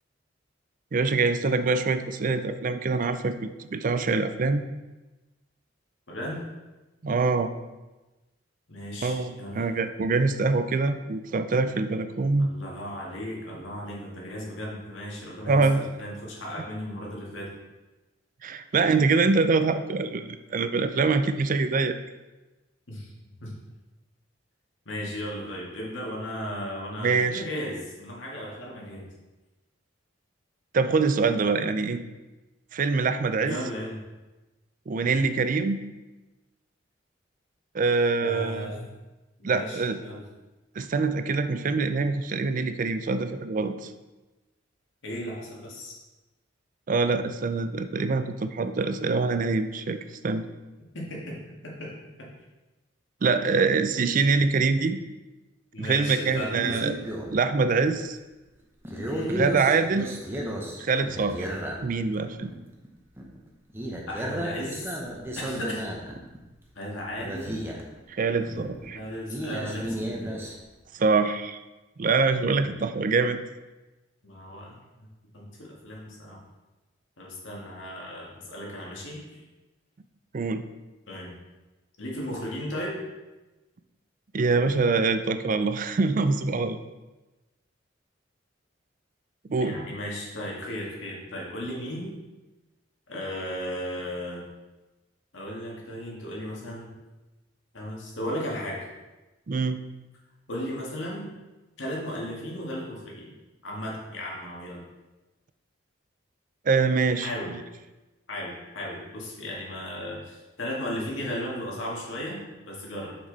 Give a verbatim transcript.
يا باشا جهزت لك بقى شوية أسئلة أفلام كده، أنا عارفك بت- بتعشق الأفلام. بجد. آه. ماشي آه أنا يلا. جا- وجهزت قهوة كده وطلعت لك في البلكونة. الله عليك، الله عليك، ده انت جاهز بجد. ماشي، ربنا آه. يوفقك، لا ما تاخدش حقك مني من المرات اللي فاتت. لا أنت كده أنت هتاخد حقك. أنا بالأفلام أكيد مش هاجي زيك. ماشي يلا، طيب ابدأ وانا وانا انا كده كده ماشي. جاهز، ما دام حاجة افلام انا جاهز. طب خد السؤال ده بقى، يعني إيه فيلم لأحمد عز يلا يلا. ونيلي كريم؟ آه. آه لا ماشي آه. يلا. استنى أتأكد لك من الفيلم، لأن هي ما كانتش تقريبا نيلي كريم، السؤال ده في حاجة غلط. ايه اللي حصل بس؟ آه لا استنى، تقريبا أنا كنت محضر أسئلة وأنا نايم مش فاكر، استنى. لا آه، شيل نيلي كريم دي. فيلم ماشي، كان al آه، principio لأحمد عز، creó غادة Dios عادل، los cielos خالد y la صالح. tierra, مين بقى الفيلم؟ y la احمد tierra عز. estaba desordenada غادة y عادل. vacía, خالد صالح. خالد y las خالد صالح. tinieblas. صح. لا لا مش بقول لك الطحوة جامد. ما هو كنت في الافلام بصراحة. طب استنى، ه- هسألك انا. ماشي قول. طيب، ليك في المخرجين طيب. يا باشا توكل على الله. سبحان الله. قول. يعني ماشي، طيب خير خير، طيب قول لي مين. أه... اقول لك، طيب تقول لي مثلا خمس. طب اقول لك على حاجه. مم. قول لي مثلا ثلاث مؤلفين وثلاث مخرجين، عامه يا عم اهو يلا. آه ماشي حاول ماشي. حاول حاول، بص يعني ما. ثلاث مؤلفين دي غالبا بتبقى صعبه شويه، بس جرب.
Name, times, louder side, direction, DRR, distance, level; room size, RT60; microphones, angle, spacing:
voice 1, 0.9-4.6 7.0-7.5 9.0-12.5 15.5-15.8 18.4-22.0 27.0-27.4 30.7-32.0 32.7-33.6 34.9-35.8 37.7-38.7 39.4-40.0 40.8-43.9 46.9-50.0 50.2-50.4 53.2-55.0 55.8-57.0 57.3-58.2 59.3-60.2 60.8-61.4 61.8-62.5 68.1-69.0 70.9-71.6 72.0-73.4 80.3-80.6 84.3-86.8 89.5-89.8 99.5-99.8 106.7-107.3, right 4 dB, 45° right, 10 dB, 0.4 m, -24 dB
voice 2, 6.1-6.4 8.7-9.6 12.4-17.5 22.9-23.1 23.4-23.5 24.9-29.1 33.4-34.0 38.2-38.9 39.4-40.2 45.0-46.0 50.9-52.3 55.7-56.9 59.1-59.4 64.1-64.9 65.4-65.8 66.8-67.6 68.9-70.5 72.3-72.8 74.2-75.1 75.3-76.4 77.2-79.4 81.1-81.3 82.0-83.0 89.6-92.2 93.1-94.4 95.3-96.9 97.7-98.9 100.5-101.3 101.8-103.3 103.6-104.8 107.2-107.5 108.3-113.2, equal, 80° left, -3 dB, 1.9 m, -35 dB
sound 1, 56.3-57.3 57.9-58.1 58.8-62.1 62.4-62.5 62.8-62.9 63.2-63.5 63.7-66.4 66.9-67.0 67.2-68.0 68.4-70.5, right 1 dB, 10° right, 0.9 m, -33 dB
6.2 x 6.1 x 4.0 m, 1.1 s
head